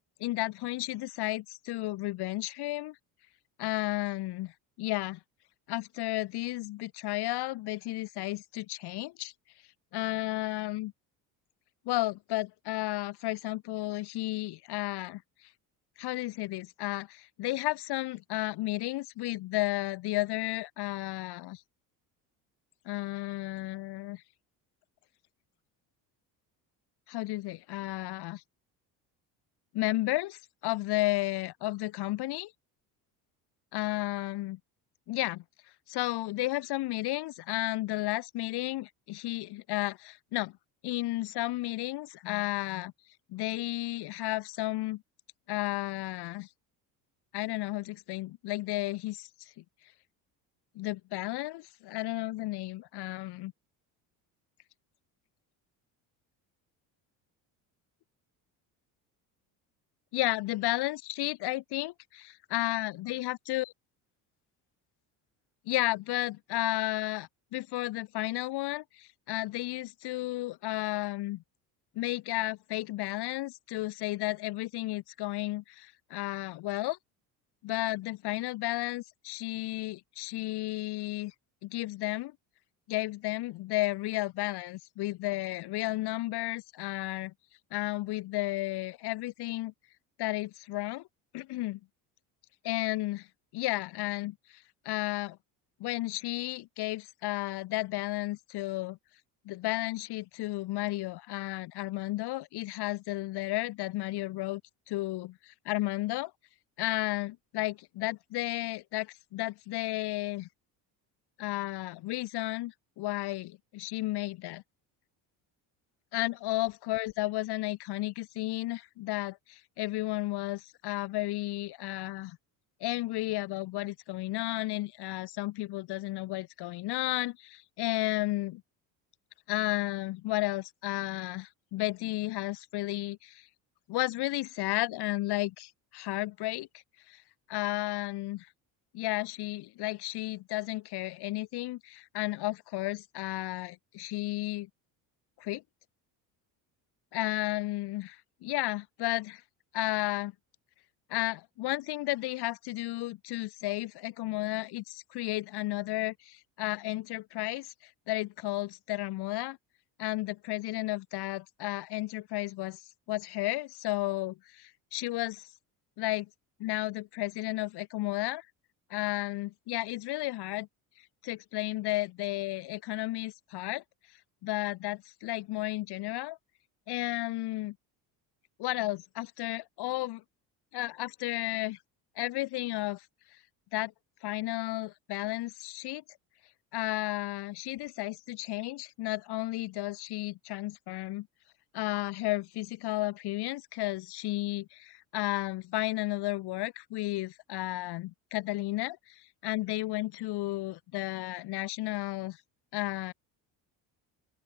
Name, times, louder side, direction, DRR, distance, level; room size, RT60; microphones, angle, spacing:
voice 1, 0.2-3.0 3.6-4.5 4.8-5.2 5.7-9.3 9.9-10.9 11.9-15.2 16.0-21.6 22.9-24.2 27.1-28.4 29.7-32.5 33.7-34.6 35.1-35.4 35.9-40.5 40.8-42.9 43.3-45.0 45.5-46.5 47.3-49.6 50.8-53.5 60.1-62.3 62.5-63.7 65.7-71.4 72.0-77.0 77.6-81.3 81.6-82.4 82.9-87.3 87.7-89.7 90.2-91.0 91.3-91.8 92.6-93.3 93.5-95.4 95.8-99.0 99.5-104.6 104.9-106.3 106.8-110.5 111.4-114.6 116.1-122.4 122.8-128.6 129.5-133.5 133.9-136.7 137.1-137.2 137.5-138.5 138.9-144.7 145.4-145.6 147.1-149.4 149.7-150.3 151.1-159.6 160.0-162.8 163.1-165.5 166.0-166.3 166.6-168.5 168.9-170.7 171.2-173.8 174.4-176.4 176.9-177.8 178.6-180.2 180.7-181.8 182.2-183.1 183.7-183.9 184.2-186.0 186.7-191.3 191.7-202.4 202.7-203.1, left 18 dB, 70° left, 3.5 m, -33 dB
open air
cardioid pair, 115°, 41 cm